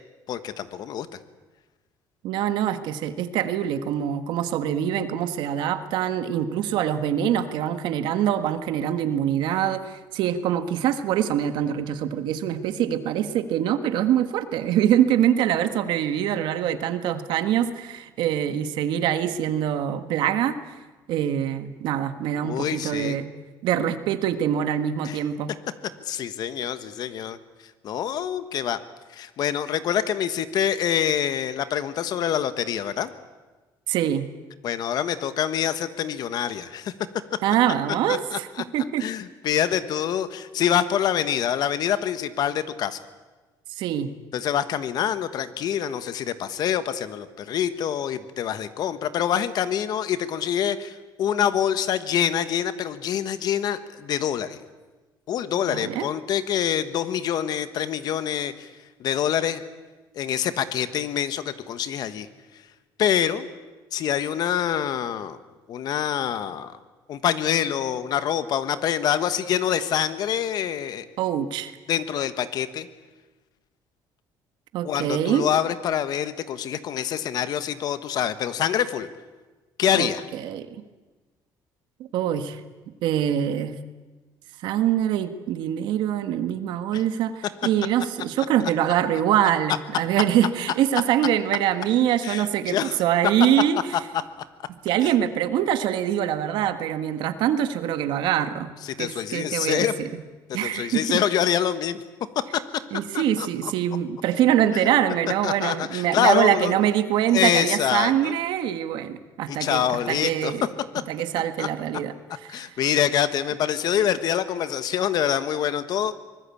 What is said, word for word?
porque tampoco me gustan. No, no, es que se- es terrible cómo, cómo sobreviven, cómo se adaptan, incluso a los venenos que van generando, van generando inmunidad. Sí, es como quizás por eso me da tanto rechazo, porque es una especie que parece que no, pero es muy fuerte. Evidentemente, al haber sobrevivido a lo largo de tantos años eh, y seguir ahí siendo plaga, eh, nada, me da un Uy, poquito sí. de, de respeto y temor al mismo tiempo. Sí, señor, sí, señor. No, qué va. Bueno, recuerda que me hiciste eh, la pregunta sobre la lotería, ¿verdad? Sí. Bueno, ahora me toca a mí hacerte millonaria. Ah, vamos. Fíjate tú, si vas por la avenida, la avenida principal de tu casa. Sí. Entonces vas caminando tranquila, no sé si de paseo, paseando a los perritos, y te vas de compra, pero vas en camino y te consigues una bolsa llena, llena, pero llena, llena de dólares. Full A dólares. ver. Ponte que dos millones, tres millones de dólares en ese paquete inmenso que tú consigues allí. Pero si hay una, una, un pañuelo, una ropa, una prenda, algo así lleno de sangre Ouch. dentro del paquete, Ok. cuando tú lo abres para ver y te consigues con ese escenario así todo, tú sabes, pero sangre full, ¿qué harías? Ok. Uy. eh, sangre y dinero en la misma bolsa. Y no sé, yo creo que lo agarro igual. A ver, esa sangre no era mía, yo no sé qué Ya. pasó ahí. Si alguien me pregunta, yo le digo la verdad, pero mientras tanto yo creo que lo agarro. Si ¿Qué, te soy qué te voy a sincero, decir? si te soy sincero, yo haría lo mismo. Y sí, sí, sí, prefiero no enterarme, ¿no? Bueno, me, me hago Claro, la que no me di cuenta que había exacto. sangre y bueno, Y hasta que, chao, hasta listo. que, hasta que salte la realidad. Mira, Kate, me pareció divertida la conversación, de verdad, muy bueno todo.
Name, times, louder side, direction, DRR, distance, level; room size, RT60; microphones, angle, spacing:
voice 1, 0.3-1.1 22.4-23.2 25.0-25.2 26.0-27.4 27.8-28.8 29.1-33.1 34.6-36.9 38.1-38.4 38.8-43.0 44.3-54.6 55.3-58.7 59.0-59.6 60.1-62.3 63.0-63.5 63.9-65.4 65.7-66.7 67.1-71.0 71.9-72.9 74.8-79.1 79.8-80.2 86.9-87.0 92.2-93.0 98.8-99.9 100.5-102.0 102.3-102.4 103.1-103.7 104.7-104.8 105.4-106.7 107.3-108.3 109.5-110.5 111.6-111.7 112.5-116.1, left 9 dB, 60° left, 12 dB, 1.4 m, -25 dB
voice 2, 2.2-20.8 21.1-23.3 23.6-25.5 33.9-34.3 37.4-39.1 43.8-44.1 55.7-56.1 71.2-71.7 74.7-75.5 79.9-80.8 82.1-82.6 83.0-83.7 84.6-94.0 94.8-98.7 99.0-100.2 100.5-101.2 102.9-110.7 111.1-112.1 112.4-112.7, right 10 dB, 80° right, 10 dB, 1.6 m, -24 dB
24.5 x 20.0 x 8.6 m, 1.3 s
cardioid pair, 135°, 8 cm